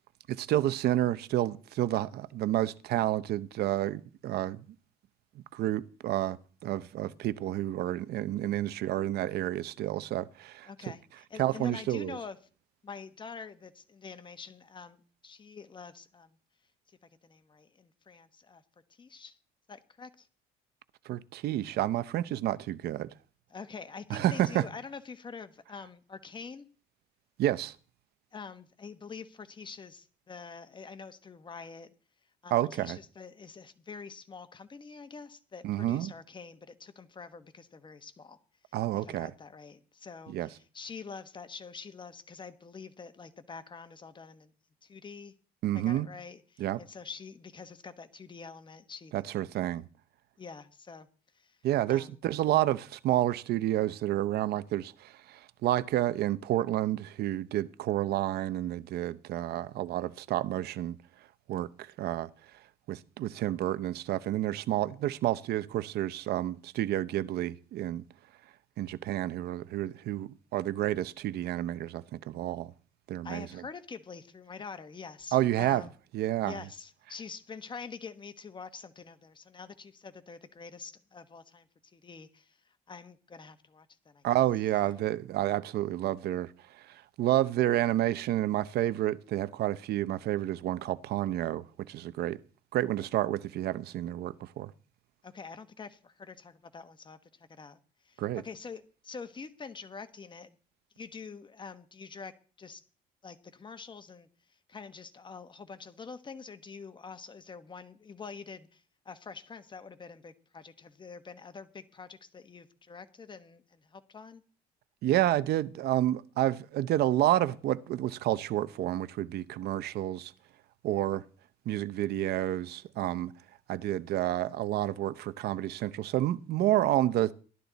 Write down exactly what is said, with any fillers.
it's still the center, still still the the most talented uh, uh, group uh, of of people who are in, in, in the industry are in that area still. So, so Okay. And, and then California I still do know is. of my daughter that's into animation. Um, she loves, um, see if I get the name right, in France, uh, Fortiche. Is that correct? Fertiche. Uh, my French is not too good. Okay, I think they do. I don't know if you've heard of um, Arcane. Yes. Um, I believe Fortiche is the, I I know it's through Riot. Um, Okay. Fortiche is, the, is a very small company, I guess, that Mm-hmm. produced Arcane, but it took them forever because they're very small, Oh, if I okay. got that right. So Yes. she loves that show. She loves, because I believe that like the background is all done in, in two D, if I got Mm-hmm. it right. Yeah, And so she, because it's got that two D element, she, that's her thing. yeah, so, Yeah, there's um, there's a lot of smaller studios that are around. Like there's Leica in Portland who did Coraline, and they did uh, a lot of stop motion work uh, with with Tim Burton and stuff. And then there's small there's small studios. Of course, there's um, Studio Ghibli in in Japan who are who are- who are the greatest two D animators I think of all. They're I have amazing. heard of Ghibli through my daughter, yes. Oh, you have? Um, Yeah. yes, she's been trying to get me to watch something of theirs. So now that you've said that they're the greatest of all time for two D, I'm gonna have to watch it then, I Oh guess. yeah, the, I absolutely love their love their animation, and my favorite, they have quite a few. My favorite is one called Ponyo, which is a great great one to start with if you haven't seen their work before. Okay, I don't think I've heard her talk about that one, so I'll have to check it out. Great. Okay, so so if you've been directing it, you do um, do you direct just like the commercials and kind of just a whole bunch of little things, or do you also, is there one, well, you did uh, Fresh Prince, that would have been a big project. Have there been other big projects that you've directed and, and helped on? Yeah, I did. Um, I've I did a lot of what what's called short form, which would be commercials or music videos. Um, I did uh, a lot of work for Comedy Central, so m- more on the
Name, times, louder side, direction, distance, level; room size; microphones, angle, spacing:
voice 1, 0.3-4.6 5.5-10.7 11.4-12.2 21.1-23.1 24.1-24.7 27.4-27.8 32.5-33.0 35.6-36.1 38.7-39.3 40.3-40.5 45.6-46.1 46.6-46.8 49.1-49.8 51.6-61.0 61.5-62.3 62.9-68.0 68.8-72.7 73.1-73.6 75.3-75.9 76.1-76.6 84.2-86.5 86.9-92.4 92.7-94.7 98.2-98.4 115.0-120.3 120.8-121.2 121.7-123.3 123.7-127.3, right 13 dB, 70° right, 0.8 m, -30 dB
voice 2, 10.6-12.4 12.8-16.4 16.9-17.0 17.2-18.6 19.0-19.4 19.7-20.3 23.5-26.7 28.3-31.9 32.4-38.4 38.9-44.5 44.8-45.3 45.8-49.2 49.7-49.8 50.4-51.1 51.3-51.6 51.9-52.2 73.2-75.9 76.4-81.7 81.9-82.6 82.9-84.2 84.8-84.9 95.2-97.8 98.0-100.5 101.0-102.3 102.6-102.8 103.2-104.3 104.7-114.4, left 5 dB, 30° left, 1.3 m, -46 dB
15.5 x 11.5 x 4.1 m
cardioid pair, 110°, 17 cm